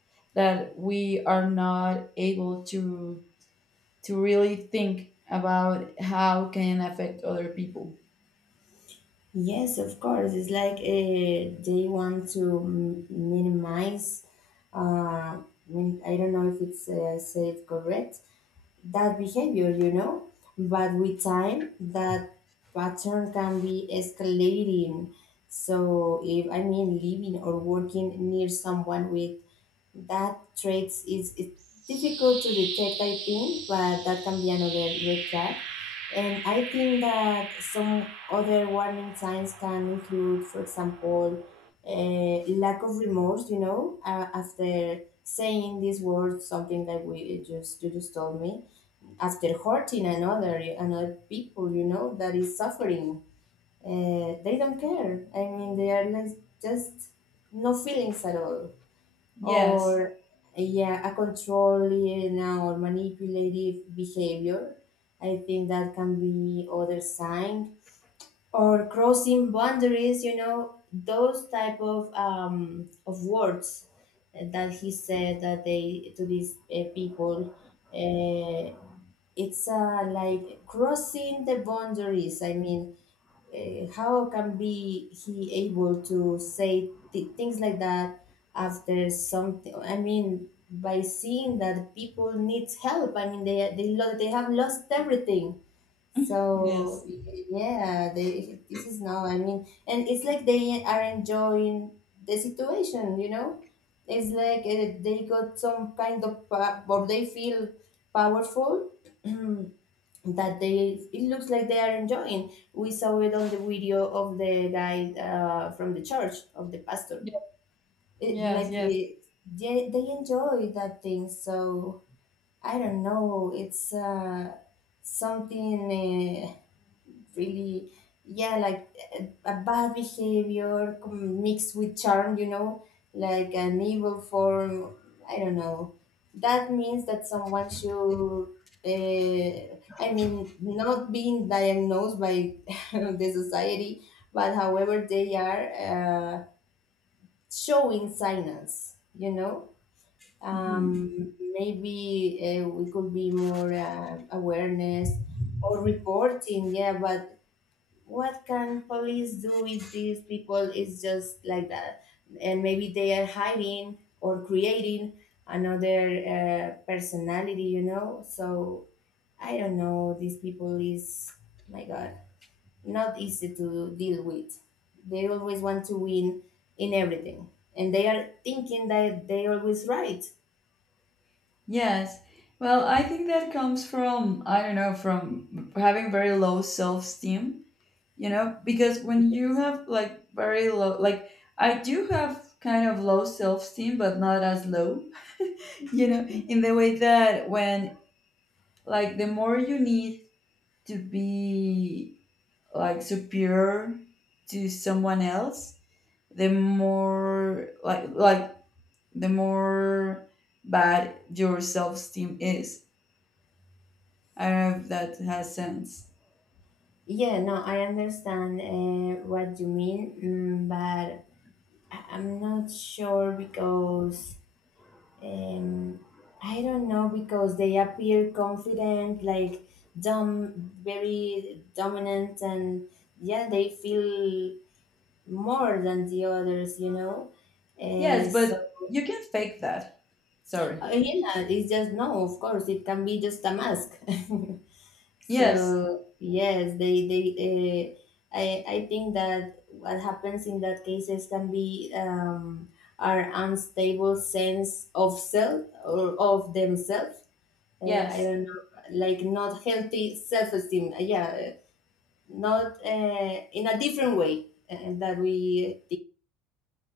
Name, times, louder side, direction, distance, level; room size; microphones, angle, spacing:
voice 1, 0.4-3.2 4.0-7.9 59.4-59.8 96.2-96.9 98.7-98.8 117.2-117.3 118.3-118.9 150.5-151.0 155.0-155.6 181.7-182.2 182.6-187.6 188.2-197.9 198.9-200.2 200.9-202.1 202.7-204.0 204.5-205.7 206.3-208.5 209.1-210.2 210.6-212.8 214.4-215.9 238.0-238.6 238.9-239.9 240.5-240.8 245.3-245.6 257.9-258.2, left 2 dB, 15° left, 0.6 m, -26 dB
voice 2, 9.3-14.2 14.7-18.1 18.8-20.3 20.6-22.3 22.7-25.1 25.5-29.4 29.9-31.5 31.9-35.6 36.1-41.5 41.8-45.0 45.4-48.6 49.0-53.2 53.8-57.0 57.5-58.7 59.4-60.1 60.5-64.7 65.2-67.7 68.5-73.8 74.3-77.5 77.9-78.8 79.4-83.0 83.5-88.2 88.5-95.6 96.3-101.9 102.2-103.6 104.1-107.7 108.1-108.9 109.2-109.7 110.2-117.2 118.2-119.1 119.5-122.0 122.6-124.6 125.2-126.6 127.1-127.9 128.3-132.8 133.1-135.9 136.3-138.5 138.8-146.5 147.5-148.7 149.1-149.7 150.4-155.1 155.6-157.3 158.1-162.0 162.3-165.1 165.5-168.8 169.4-171.1 171.7-172.2 172.8-174.5 175.0-176.4 176.8-177.5 177.7-180.3 196.3-196.4 217.1-221.2 221.9-224.3 225.2-226.0 226.4-229.6 229.9-232.9 233.2-234.5 235.3-237.3 237.8-238.7 240.6-244.6 245.4-248.0 248.3-252.7 253.0-257.2 257.8-261.5 262.3-264.4 264.7-266.0, left 5 dB, 60° left, 0.4 m, -28 dB
sound 1, 31.6-41.7, right 8 dB, 70° right, 0.6 m, -38 dB
5.1 x 2.2 x 2.8 m
supercardioid pair, 115°, 0 cm